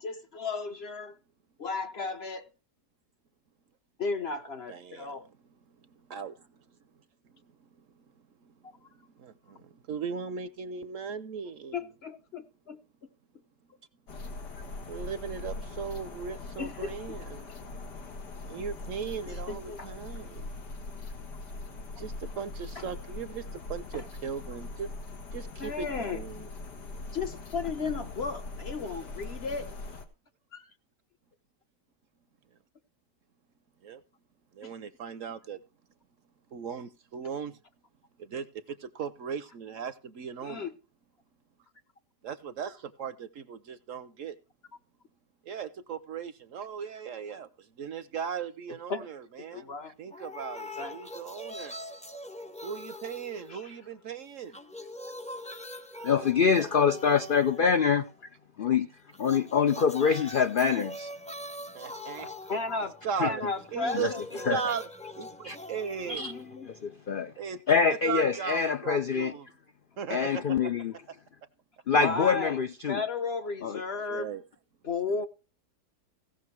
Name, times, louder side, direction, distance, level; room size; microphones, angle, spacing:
voice 1, 0.0-1.2 1.6-2.5 4.0-5.3 11.7-12.8 16.6-16.9 19.5-19.9 22.8-22.9 23.9-24.0 25.6-26.2 27.1-29.7 30.5-30.7 34.6-34.7 40.4-40.7 48.9-49.1 49.5-49.9 50.8-50.9 53.5-53.7 62.2-64.5 66.0-66.7 71.9-72.6 72.9-74.3 74.8-75.3, left 4 dB, 45° left, 1.0 m, -34 dB
voice 2, 4.7-5.3 5.7-6.7 7.4-7.5 7.8-8.0 8.4-11.9 14.9-17.5 18.5-20.5 21.9-24.9 25.3-26.5 33.8-34.0 34.5-35.6 36.5-37.6 38.2-40.7 42.2-44.4 45.4-51.8 52.6-54.6 61.7-62.5 63.0-64.1 64.5-66.2 67.4-67.6 68.0-69.5 70.0-70.7 74.1-74.4 75.1-75.3, right 7 dB, 60° right, 1.0 m, -38 dB
sound 1, 14.1-30.1, left 3 dB, 85° left, 2.2 m, -41 dB
sound 2, 50.1-54.1 54.4-58.2 59.1-67.1, left 1 dB, 5° left, 0.5 m, -43 dB
voice 3, 56.0-58.1 58.6-58.9 59.2-61.1 63.2-63.3 63.9-64.1 64.5-64.6 65.4-65.6 66.1-66.3 66.7-67.3 67.7-69.3 70.1-70.9 71.9-73.0 73.6-73.8, left 6 dB, 65° left, 0.5 m, -25 dB
16.5 x 6.3 x 4.6 m
omnidirectional pair, 1.7 m